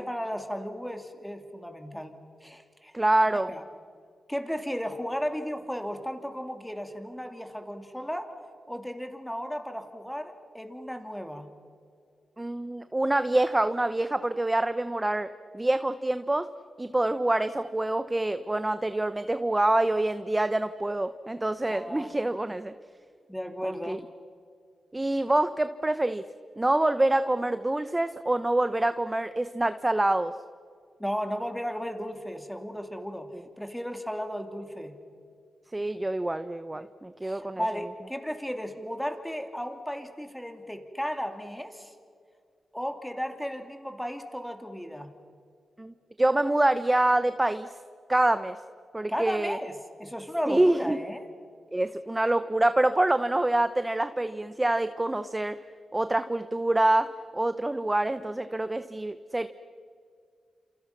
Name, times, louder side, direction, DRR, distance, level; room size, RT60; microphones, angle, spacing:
voice 1, 0.0-2.2 2.4-2.9 3.3-3.6 4.3-8.3 8.7-11.5 21.7-22.1 23.3-24.0 31.0-33.3 33.6-34.9 36.8-36.9 37.2-41.9 42.7-45.1 49.1-49.7 50.0-51.3, equal, 5° left, 6 dB, 2.9 m, -34 dB
voice 2, 2.9-3.5 12.4-15.3 15.5-16.5 16.8-22.7 23.6-24.0 24.9-26.2 26.6-30.3 35.7-37.6 45.8-47.7 48.1-48.6 48.9-49.6 50.5-51.0 51.7-55.6 55.9-57.1 57.3-59.5, right 1 dB, 15° right, 11 dB, 0.8 m, -26 dB
29.5 x 28.0 x 6.0 m, 2.2 s
cardioid pair, 75°, 0 cm